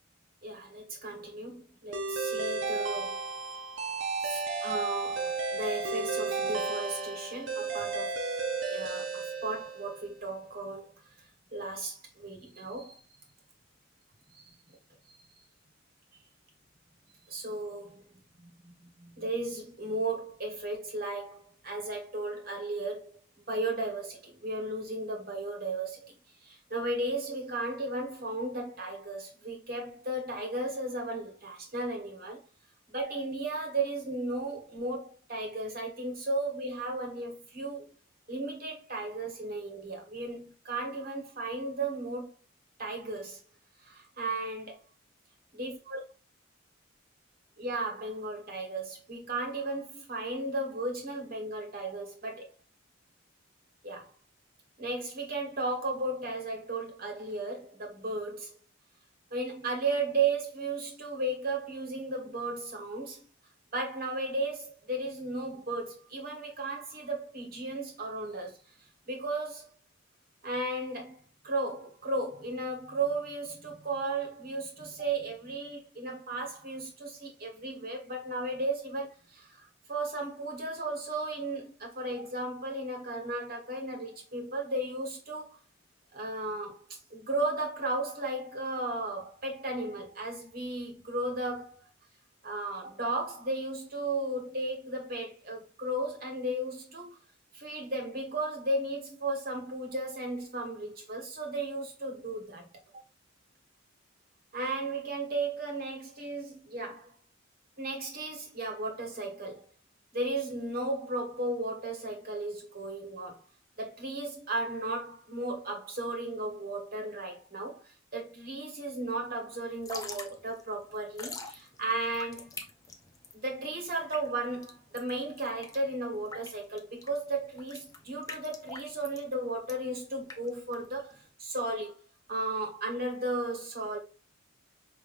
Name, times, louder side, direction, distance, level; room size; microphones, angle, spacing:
voice 1, 0.4-3.2 4.2-8.1 8.7-10.9 11.5-13.0 14.3-14.8 15.1-15.3 16.1-16.2 17.3-18.0 18.4-23.2 23.5-26.1 26.4-32.4 32.9-37.9 38.3-42.3 42.8-43.4 43.8-44.8 45.5-46.0 47.6-52.5 53.8-54.1 54.8-58.6 59.3-63.2 63.7-68.6 69.1-69.7 70.4-71.2 71.4-85.6 86.1-91.8 92.4-97.2 97.5-102.7 104.5-107.1 107.8-109.6 110.1-113.4 113.8-122.5 123.3-132.0 132.3-134.0, right 2 dB, 50° right, 1.6 m, -35 dB
sound 1, 1.9-10.1, right 4 dB, 65° right, 0.8 m, -33 dB
Drip / Trickle dribble, 119.7-131.3, left 3 dB, 20° left, 0.6 m, -46 dB
5.4 x 3.0 x 2.6 m
head